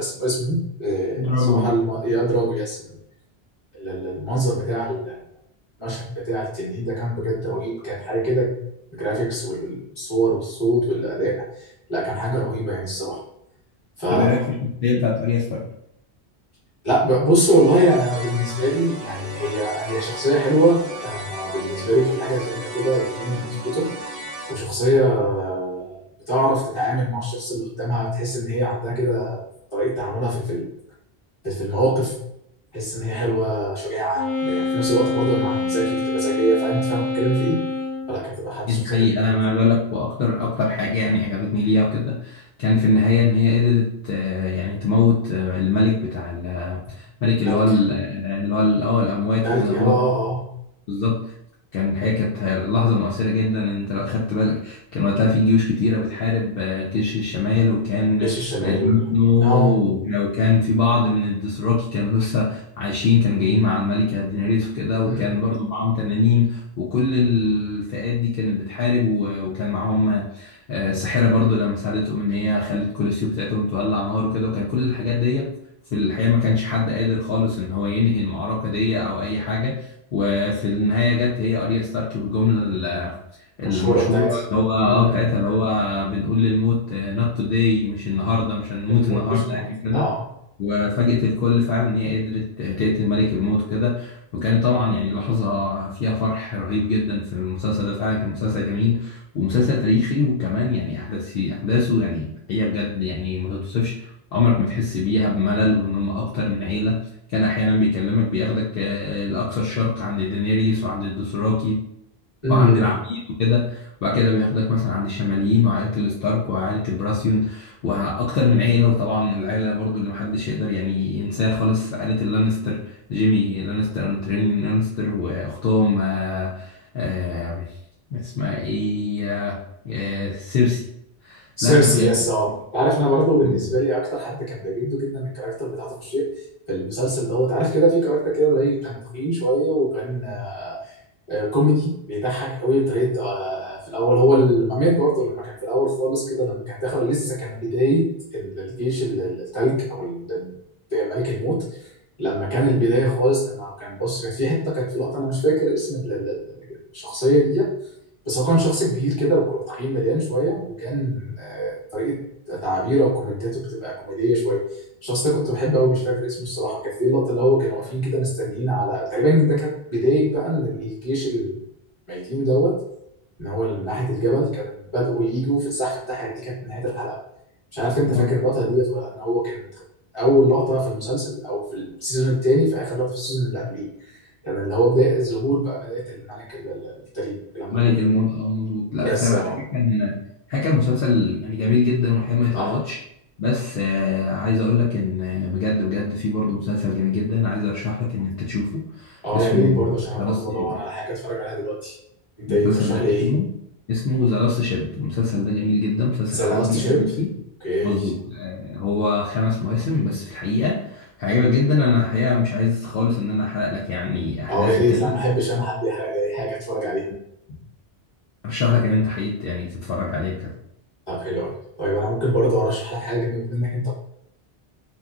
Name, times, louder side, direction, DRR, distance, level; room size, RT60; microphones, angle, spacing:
voice 1, 0.0-2.8 3.7-5.2 5.8-8.5 8.9-13.2 14.0-14.4 16.8-24.2 24.5-26.0 26.3-29.4 29.7-30.7 31.4-32.1 32.7-37.6 38.1-39.1 47.4-47.6 49.4-50.4 58.2-59.1 59.4-59.8 65.0-65.4 83.6-84.4 84.8-85.1 88.9-89.7 89.9-90.2 112.4-112.9 131.6-136.3 136.7-140.9 141.3-150.5 150.9-151.6 152.2-156.6 156.9-157.7 158.2-162.2 162.5-171.6 172.1-172.8 173.4-177.2 177.7-179.7 180.1-183.9 184.4-187.8 189.0-189.5 192.5-192.7 199.2-202.0 202.4-203.3 206.3-207.0 207.6-208.1 214.5-217.0 221.1-223.9, equal, 30° left, -8 dB, 1.3 m, -22 dB
voice 2, 1.2-1.7 14.1-14.6 14.8-15.7 38.7-50.0 50.9-51.3 51.7-58.3 58.6-75.5 75.9-83.2 83.6-90.1 90.6-107.0 107.3-111.8 112.5-127.7 128.1-129.6 129.8-130.8 131.2-132.1 133.4-133.6 178.1-178.3 187.7-190.2 190.5-193.0 193.4-199.9 200.2-200.8 202.5-203.5 203.9-207.3 207.8-215.2 218.4-220.5, left 4 dB, 70° left, -4 dB, 0.7 m, -22 dB
sound 1, 17.5-24.5, right 2 dB, 90° right, 0.9 m, -34 dB
Wind instrument woodwind instrument, 34.1-38.2, left 3 dB, 50° left, 1.1 m, -25 dB
2.9 x 2.3 x 2.3 m, 0.75 s
omnidirectional pair, 1.1 m